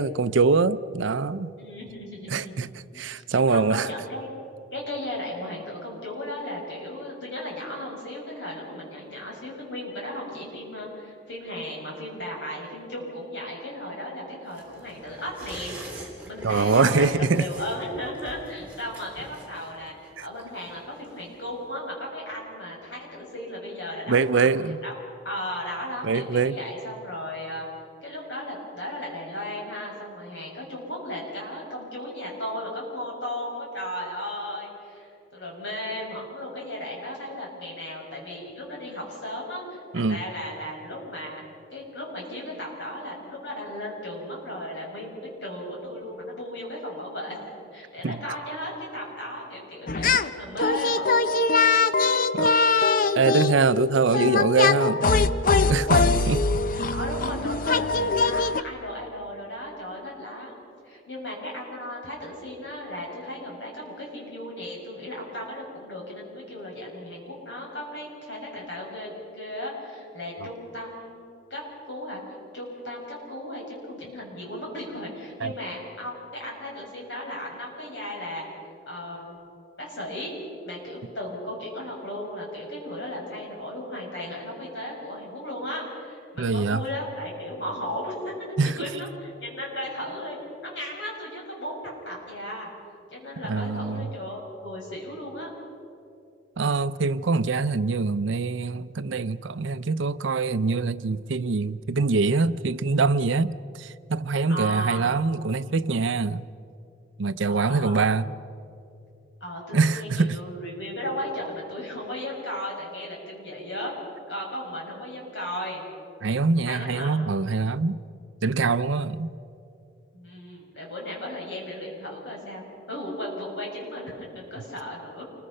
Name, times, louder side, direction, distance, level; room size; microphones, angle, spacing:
voice 1, 0.0-1.5 2.3-2.7 3.0-3.9 16.4-17.5 20.2-20.3 24.1-24.8 26.0-26.6 39.9-40.2 48.0-48.2 52.3-52.5 53.1-55.2 55.7-56.4 75.4-75.5 86.4-86.8 88.6-88.9 93.5-94.1 96.6-106.5 107.2-108.3 109.7-110.4 116.2-118.0 118.4-119.3, right 4 dB, 75° right, 0.6 m, -24 dB
voice 2, 1.6-2.6 2.9-3.0 3.3-4.3 4.7-24.5 24.8-25.0 25.2-27.7 28.0-41.4 41.7-47.4 47.7-51.2 56.7-60.6 60.8-71.2 71.5-72.2 72.5-79.5 79.8-80.3 80.6-90.4 90.6-92.7 93.1-95.5 104.5-105.1 107.5-108.0 109.4-114.0 114.3-115.8 116.6-117.2 120.1-125.2, left 1 dB, 65° left, 6.6 m, -35 dB
sound 1, 14.5-21.6 21.9-22.0, right 1 dB, 10° right, 3.6 m, -43 dB
sound 2, 49.9-50.3 50.6-58.6, left 4 dB, 45° left, 0.6 m, -22 dB
28.0 x 22.0 x 5.5 m
head